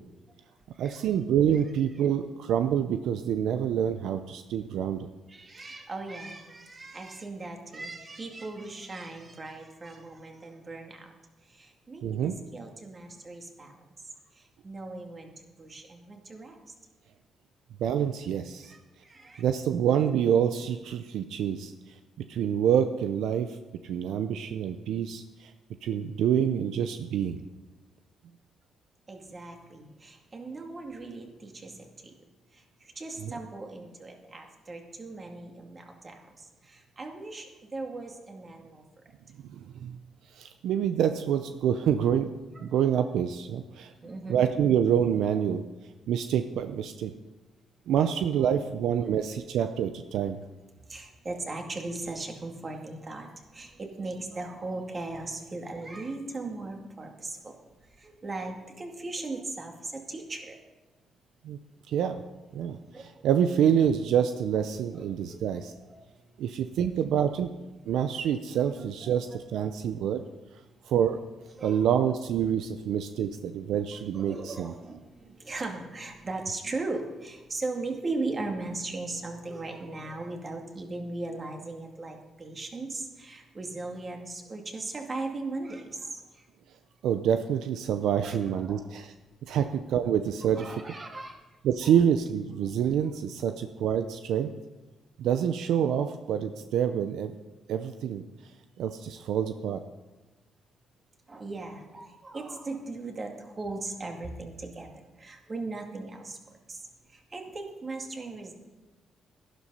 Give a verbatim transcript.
I've seen brilliant people crumble because they never learn how to stay grounded. Oh, yeah, I've seen that too. People who shine bright for a moment and burn out. Maybe the Hmm. skill to master is balance, knowing when to push and when to rest. Balance, yes. That's the one we all secretly chase between work and life, between ambition and peace, between doing and just being. Exactly. And no one really teaches it to you. You just stumble into it after too many meltdowns. I wish there was a manual for it. Maybe that's what's go- growing, growing up is, you know? Writing your own manual, mistake by mistake, mastering life one messy chapter at a time. That's actually such a comforting thought. It makes the whole chaos feel a little more purposeful. Like the confusion itself is a teacher. Yeah, yeah. Every failure is just a lesson in disguise. If you think about it, mastery itself is just a fancy word for a long series of mistakes that eventually make sense. That's true. So maybe we are mastering something right now without even realizing it, like patience, resilience, or just surviving Mondays. Oh, definitely surviving Mondays. That could come with a certificate. But seriously, resilience is such a quiet strength. Doesn't show off, but it's there when ev- everything else just falls apart. Yeah, it's the glue that holds everything together when nothing else works. I think mastering res-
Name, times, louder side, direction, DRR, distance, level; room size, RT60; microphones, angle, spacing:
voice 1, 0.8-5.1 12.0-12.3 17.8-18.7 19.4-21.7 22.3-23.6 23.8-25.5 25.8-27.4 33.2-33.4 39.5-40.0 40.4-42.3 42.6-43.9 44.3-45.6 46.1-47.1 47.9-50.4 61.4-61.6 61.9-62.2 62.5-65.7 66.4-67.5 67.9-70.2 70.9-71.2 71.6-74.7 87.0-89.1 89.5-90.8 91.6-94.5 95.2-97.3 97.7-98.2 98.8-99.8, right 9 dB, 80° right, 9 dB, 0.6 m, -27 dB
voice 2, 5.3-11.1 11.5-13.7 14.4-15.3 15.6-16.7 18.7-19.4 29.1-32.1 32.5-38.8 42.6-42.7 44.0-44.5 48.4-48.5 50.9-57.6 58.0-60.6 62.9-63.1 64.9-66.0 68.7-69.2 71.6-71.9 74.1-86.4 88.2-88.4 88.6-88.8 89.5-89.6 90.6-91.4 91.8-92.0 93.0-93.1 101.3-106.4 106.7-106.8 107.1-108.5, right 2 dB, 30° right, 2 dB, 2.3 m, -38 dB
11.5 x 11.5 x 5.5 m, 1.1 s
cardioid pair, 90°, 0 cm